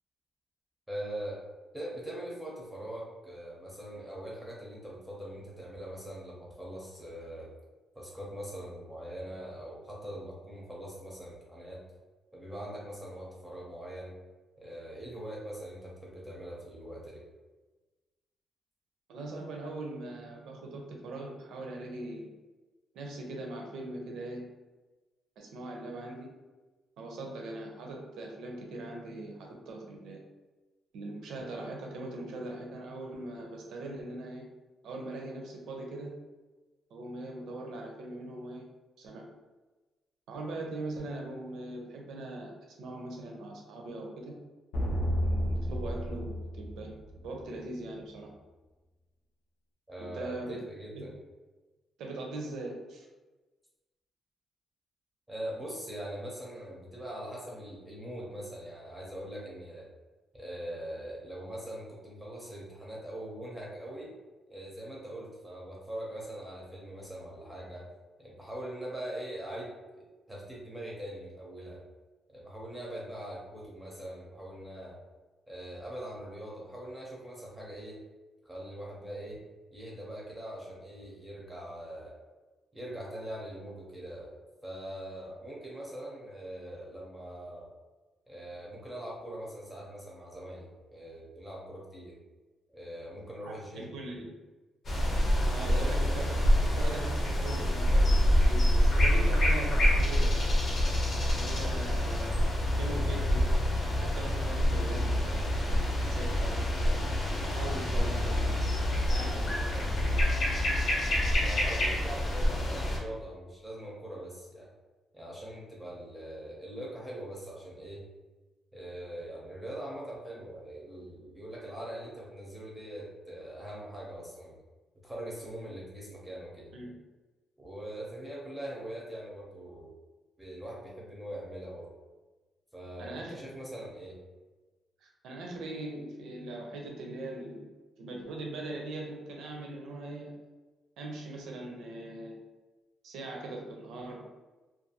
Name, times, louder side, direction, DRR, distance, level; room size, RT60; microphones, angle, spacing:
voice 1, 0.9-1.4 1.7-7.5 8.0-11.8 12.3-14.1 14.6-17.2 49.9-51.1 55.3-59.8 60.3-64.1 64.5-67.9 68.2-71.8 72.3-75.0 75.5-78.0 78.4-79.4 79.7-82.1 82.7-84.4 84.6-87.7 88.3-92.2 92.7-94.0 95.6-95.9 111.4-114.7 115.1-118.0 118.7-124.5 125.0-126.7 127.6-129.9 130.4-131.9 132.7-134.2, right 1 dB, 5° right, -4 dB, 0.5 m, -42 dB
voice 2, 19.1-22.3 22.9-24.4 25.4-26.3 27.0-30.2 30.9-34.4 34.8-36.1 36.9-38.7 39.0-39.3 40.3-42.5 42.8-44.3 45.2-48.3 50.1-50.6 50.9-51.1 52.0-53.1 93.4-94.3 95.2-100.5 101.3-102.4 102.8-103.5 104.0-106.6 107.4-108.7 109.1-110.0 126.7-126.9 133.0-133.6 135.0-140.4 141.0-142.4 143.0-144.3, right 2 dB, 80° right, 0 dB, 0.5 m, -41 dB
sound 1, 44.7-47.4, equal, 80° left, 0.5 m, -31 dB
sound 2, 94.8-113.0, left 1 dB, 40° left, 0.6 m, -26 dB
2.5 x 2.3 x 2.7 m, 1.2 s
cardioid pair, 175°, 0 cm